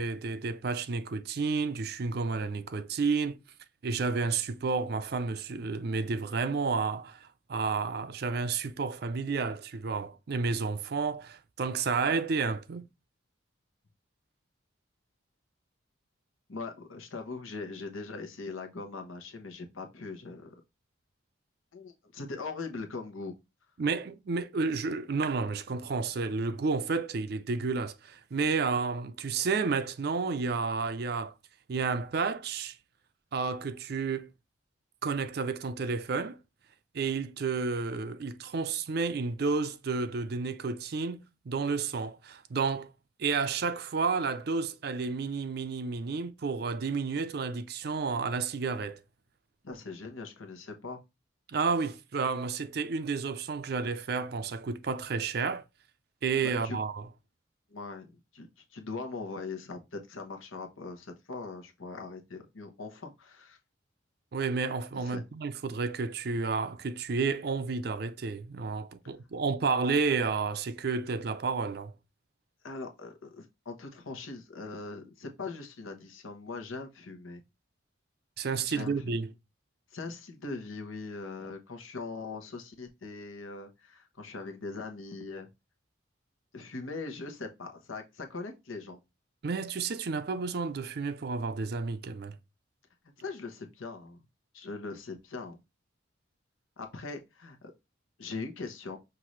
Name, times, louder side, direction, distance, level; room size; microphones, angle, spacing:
voice 1, 0.0-3.4 3.8-12.8 23.8-31.3 31.7-32.8 33.3-34.3 35.0-36.4 36.9-42.9 43.2-49.0 51.5-55.6 56.2-57.1 64.3-71.9 78.4-79.3 89.4-92.4, right 4 dB, 50° right, 0.4 m, -31 dB
voice 2, 16.5-20.5 21.7-23.3 49.6-51.0 56.4-56.8 57.7-63.6 64.9-65.2 72.6-77.4 78.6-79.2 79.9-85.5 86.5-89.0 93.2-94.2 94.5-95.6 96.8-97.7 98.2-99.0, left 3 dB, 85° left, 1.0 m, -41 dB
5.7 x 2.6 x 3.1 m
head